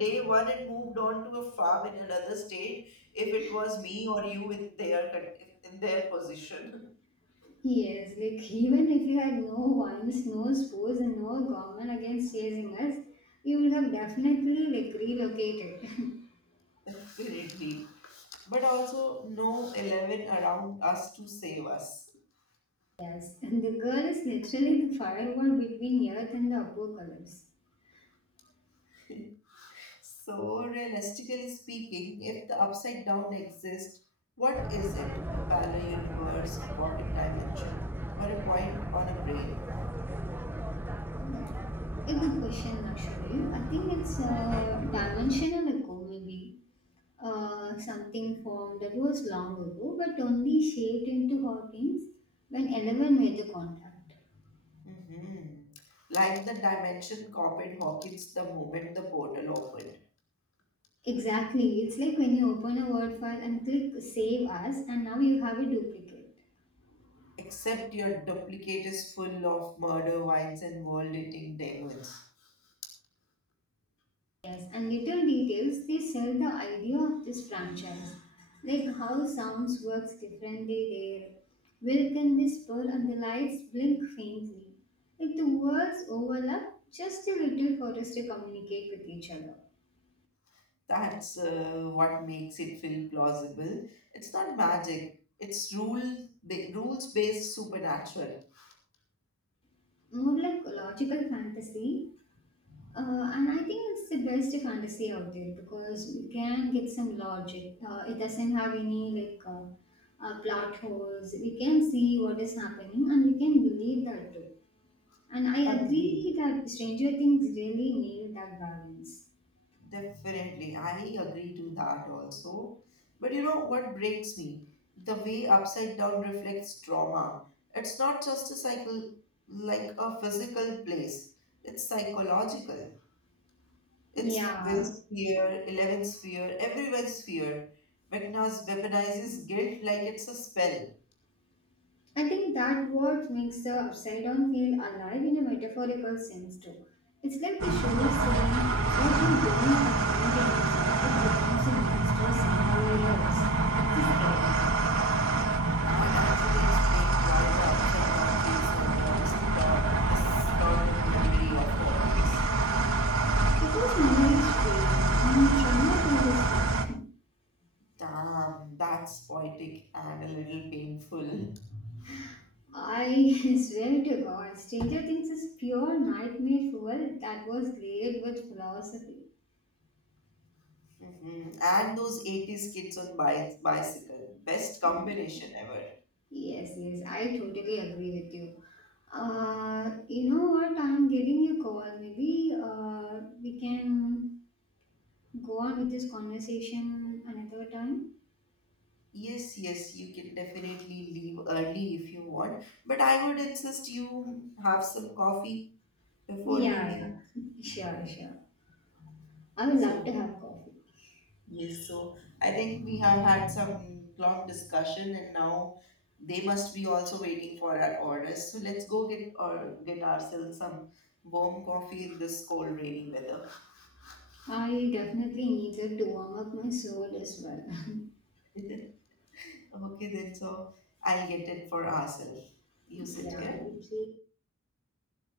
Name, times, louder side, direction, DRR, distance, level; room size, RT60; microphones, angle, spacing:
voice 1, 0.0-5.3 5.6-6.8 16.9-22.0 28.9-29.2 29.5-29.9 30.3-33.9 34.4-35.1 35.5-37.8 38.2-39.5 54.8-55.7 56.1-59.9 67.5-72.2 90.9-93.8 94.1-95.0 95.4-98.7 102.7-102.8 115.7-116.2 119.9-122.7 123.2-124.6 125.0-127.3 127.7-129.0 129.5-131.2 131.6-132.9 134.2-137.6 138.1-140.8 155.5-162.4 168.0-172.2 181.0-185.8 199.1-205.6 206.3-207.0 209.0-209.4 209.9-210.0 211.5-215.7 216.2-220.8 221.2-224.5 228.5-228.8 229.3-230.6 231.0-232.4 232.9-233.6, left 2 dB, 75° left, 2 dB, 5.4 m, -32 dB
voice 2, 7.6-13.0 13.4-16.1 23.0-27.3 41.2-41.4 42.1-46.5 47.2-52.0 52.5-53.9 61.0-66.2 74.4-78.2 78.6-81.3 81.8-84.7 85.2-86.6 86.9-89.5 100.1-102.0 102.9-109.7 110.2-114.4 115.3-119.0 134.1-134.8 142.1-146.8 147.2-148.7 148.9-153.4 153.8-154.5 163.6-167.0 172.0-172.4 172.7-179.2 184.9-185.0 186.3-188.5 189.1-194.3 195.3-198.0 206.4-207.1 207.3-208.3 209.6-210.6 224.5-228.0 232.9-234.1, left 1 dB, 30° left, 2 dB, 4.9 m, -31 dB
sound 1, 34.5-45.5, right 1 dB, 10° right, 0.7 m, -36 dB
sound 2, 147.6-166.8, right 2 dB, 85° right, 2.4 m, -26 dB
18.0 x 15.5 x 3.5 m, 0.34 s
head